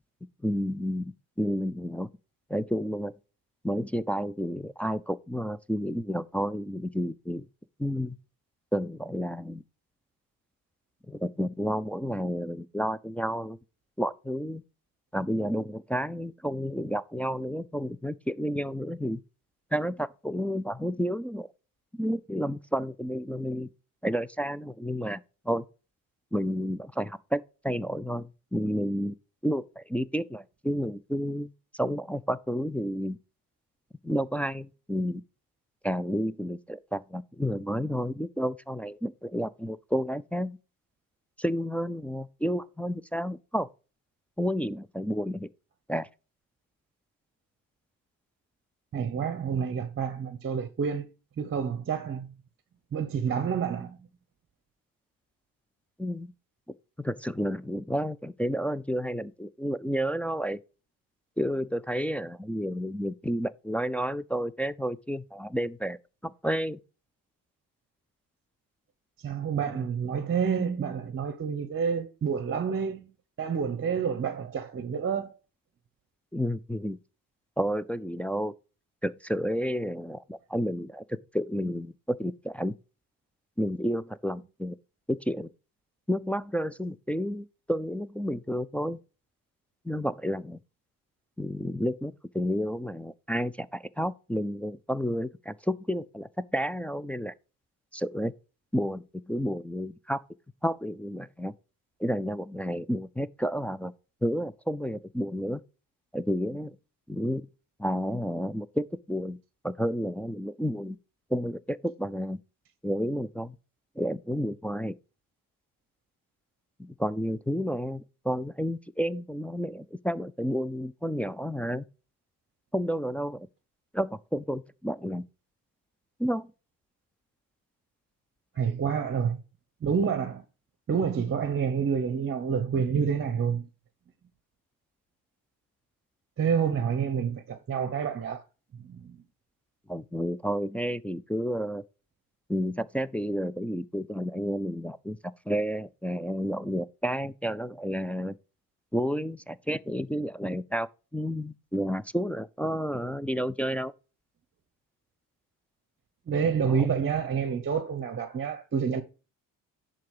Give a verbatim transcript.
Ừm, ừm, ừm, mình hiểu. Nói chung, ơ, mới chia tay thì ai cũng, ơ, suy nghĩ nhiều thôi, những gì thì cũng cần, gọi là, cập nhật nhau mỗi ngày rồi lo cho nhau mọi thứ. Và bây giờ đùng một cái không được gặp nhau nữa, không được nói chuyện với nhau nữa thì tao nói thật cũng cảm thấy thiếu chứ bộ. Nó là một phần của mình mà mình phải rời xa nó, nhưng mà thôi, mình vẫn phải học cách thay đổi thôi. Mình mình luôn phải đi tiếp mà, chứ mình cứ sống mãi ở quá khứ thì cũng đâu có hay. Ừm, càng đi thì mình sẽ càng gặp những người mới thôi, biết đâu sau này mình lại gặp một cô gái khác xinh hơn, ờ, yêu bạn hơn thì sao, đúng không? Không có gì mà phải buồn về cả. Hay quá, hôm nay gặp bạn, bạn cho lời khuyên, chứ không chắc vẫn chìm đắm lắm bạn ạ. Ừm. Có thật sự là có cảm thấy đỡ hơn chưa hay là cũng vẫn nhớ nó vậy? Chứ tôi thấy, à, nhiều nhiều khi bạn nói nói với tôi thế thôi chứ hả đêm về khóc ấy. Sao bạn nói thế, bạn lại nói tôi như thế, buồn lắm đấy. Đã buồn thế rồi bạn còn chọc mình nữa. Ừm, thôi có gì đâu, thực sự ấy, à, đã mình đã thực sự mình có tình cảm, mình yêu thật lòng thì cái chuyện nước mắt rơi xuống một tí tôi nghĩ nó cũng bình thường thôi. Nó gọi là, ừm, nước mắt của tình yêu mà, ai chả phải khóc, mình là con người có cảm xúc chứ đâu phải là sắt đá đâu, nên là sự ấy, buồn thì cứ buồn đi, khóc thì cứ khóc đi, nhưng mà hả, hãy dành ra một ngày buồn hết cỡ vào rồi hứa là không bao giờ được buồn nữa. Tại vì á, ừm, thà á hả một kết thúc buồn còn hơn là mình vẫn buồn không bao giờ kết thúc bằng nào, hiểu ý mình không? Để em cứ buồn hoài, còn nhiều thứ mà, còn anh chị em, còn ba mẹ, tại sao bạn phải buồn con nhỏ hả? Không đâu vào đâu vậy, nó còn không tôn trọng bạn là đúng không? Hay quá bạn ơi. Đúng bạn ạ. Đúng là chỉ có anh em mới đưa cho nhau lời khuyên như thế này thôi. Thế hôm nào anh em mình phải gặp nhau cái bạn nhỉ? Ờ, ừ, thôi thế thì cứ ờ, ừ, sắp xếp đi rồi có gì cuối tuần anh em mình gặp uống cà phê rồi nhậu nhẹt cái cho nó gọi là vui xả stress đi, chứ dạo này tao cũng nhà suốt rồi có ờ, đi đâu chơi đâu. Đấy, đồng ý vậy nhá. Anh em mình chốt hôm nào gặp nhá. Tôi sẽ nhắn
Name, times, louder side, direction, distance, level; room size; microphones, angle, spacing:
voice 1, 0.4-2.1 2.5-3.1 3.6-7.5 7.8-8.2 8.7-9.6 11.1-13.6 14.0-14.6 15.1-19.2 19.7-21.5 21.9-23.7 24.0-25.2 25.5-25.6 26.3-29.1 29.4-33.2 34.0-35.2 35.8-40.6 41.4-43.7 44.4-45.5 45.9-46.1 56.0-56.3 57.0-60.6 61.4-66.0 66.2-66.8 69.7-69.8 71.9-72.0 76.3-77.0 77.6-78.5 79.0-81.0 81.3-82.7 83.6-84.8 85.1-85.5 86.1-89.0 89.8-90.6 91.4-97.3 97.9-98.3 98.7-100.2 100.6-101.5 102.0-103.9 104.2-105.6 106.1-106.8 107.1-107.5 107.8-109.4 109.6-111.0 111.3-112.4 112.8-113.6 114.0-114.9 116.8-121.8 122.7-123.5 123.9-125.2 126.2-126.5 128.9-129.0 139.9-141.8 142.5-145.2 145.5-148.3 148.9-153.9 156.4-156.9, equal, 5° left, 0.3 m, -31 dB
voice 2, 48.9-51.1 51.4-52.3 52.9-54.0 69.2-73.1 73.4-75.3 128.5-129.4 129.8-130.4 130.9-133.7 136.4-138.4 138.7-139.2 156.3-159.0, right 7 dB, 35° right, 0.9 m, -28 dB
10.5 x 3.9 x 4.8 m
cardioid pair, 85°, 36 cm